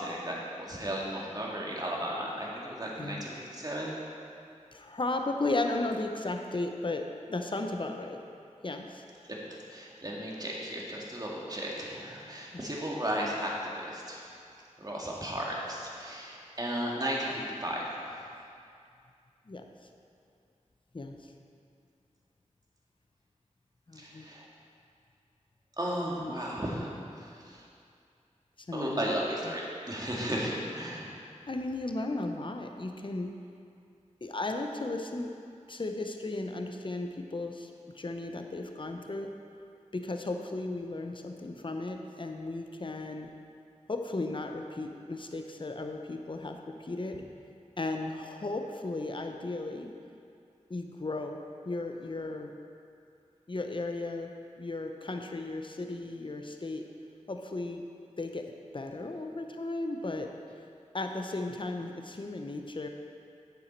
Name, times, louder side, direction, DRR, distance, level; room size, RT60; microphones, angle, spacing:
voice 1, 0.0-4.0 9.2-14.2 14.8-17.9 24.0-24.4 25.8-26.9 27.2-27.6 28.7-31.1, equal, 30° right, -4 dB, 1.9 m, -35 dB
voice 2, 4.7-8.2 8.6-9.0 12.5-12.7 19.5-19.6 20.9-21.3 23.9-24.3 26.2-26.3 28.7-29.0 29.5-29.6 31.5-33.3 34.2-35.3 35.7-39.3 39.9-43.3 43.9-47.2 47.8-49.9 50.7-52.5 53.5-54.3 54.6-56.8 57.3-57.8 58.2-58.5 58.7-60.3 60.9-62.9, left 2 dB, 40° left, 4 dB, 0.7 m, -35 dB
9.2 x 7.0 x 4.5 m, 2.4 s
wide cardioid pair, 40°, 13 cm